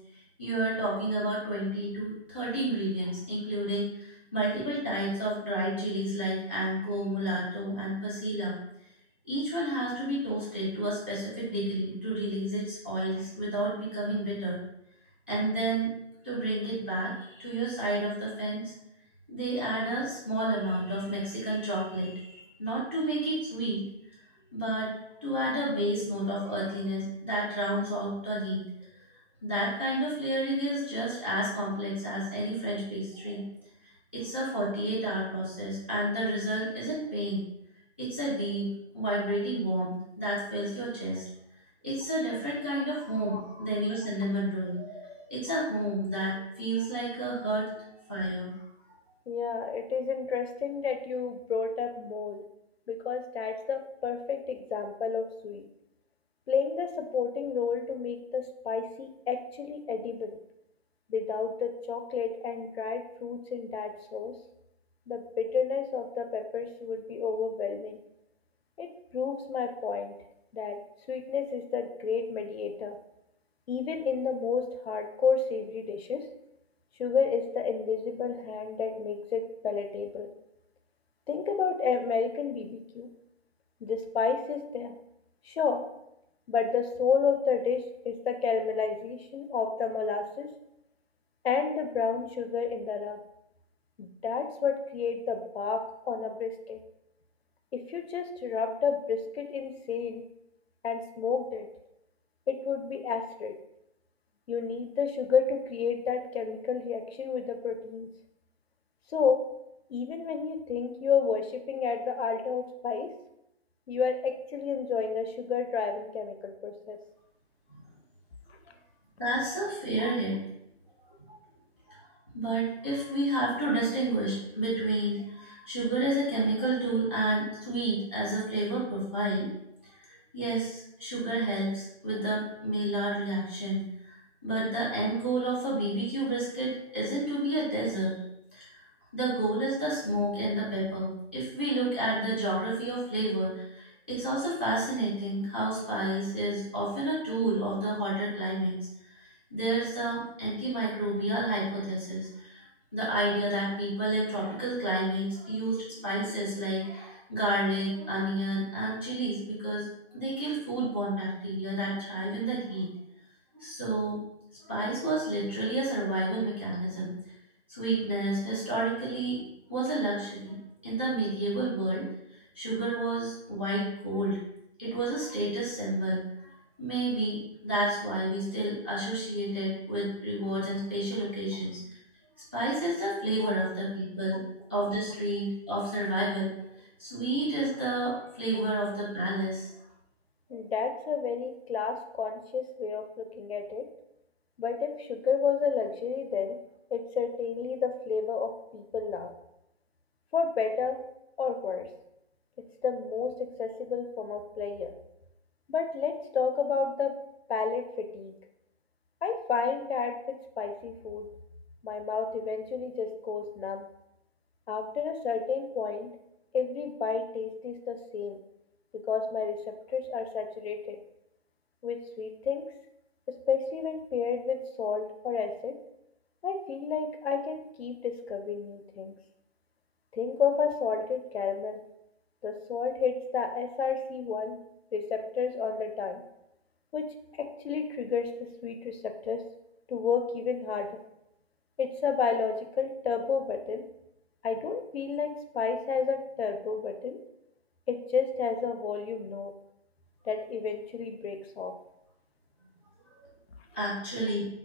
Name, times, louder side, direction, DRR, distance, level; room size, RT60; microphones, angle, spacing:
voice 1, 0.1-8.6 9.3-14.6 15.3-15.9 16.2-18.7 19.3-23.8 24.5-24.9 25.2-28.6 29.4-33.4 34.1-37.4 38.0-38.7 38.9-41.3 41.8-47.7 48.1-48.5 117.7-117.8 119.2-120.4 121.3-121.4 121.9-122.0 122.3-129.5 129.9-134.1 134.4-138.2 138.5-138.8 139.1-148.8 149.1-152.6 152.9-159.9 160.1-162.9 163.6-164.2 164.7-167.1 167.7-169.4 169.7-170.6 170.8-174.4 174.8-181.8 182.5-186.5 187.0-189.7 253.7-254.4, right 1 dB, 10° right, -8 dB, 0.5 m, -30 dB
voice 2, 49.3-52.5 52.9-55.7 56.5-60.4 61.1-64.3 65.1-68.0 68.8-70.1 70.5-70.8 71.1-73.0 73.7-76.3 77.0-80.3 81.3-83.1 83.8-85.0 85.5-85.9 86.5-90.5 91.4-93.2 94.0-96.8 97.7-100.2 100.8-101.7 102.5-103.6 104.5-108.1 109.1-109.5 109.9-113.1 113.9-117.0 120.0-120.1 183.4-183.5 188.5-188.6 190.5-193.9 194.6-196.6 196.9-199.3 200.3-201.0 201.4-201.9 202.8-204.9 205.7-207.1 207.5-208.4 209.2-211.3 211.8-213.9 214.7-216.1 216.5-218.4 219.1-221.0 221.8-222.7 223.3-225.8 226.4-229.1 230.1-231.8 232.4-234.6 234.9-236.2 236.9-239.4 239.9-241.0 241.8-243.8 244.4-247.2 247.9-249.5 250.2-251.7, left 6 dB, 60° left, 7 dB, 0.5 m, -31 dB
4.5 x 2.1 x 2.3 m, 0.81 s
figure-of-eight pair, 155°, 35 cm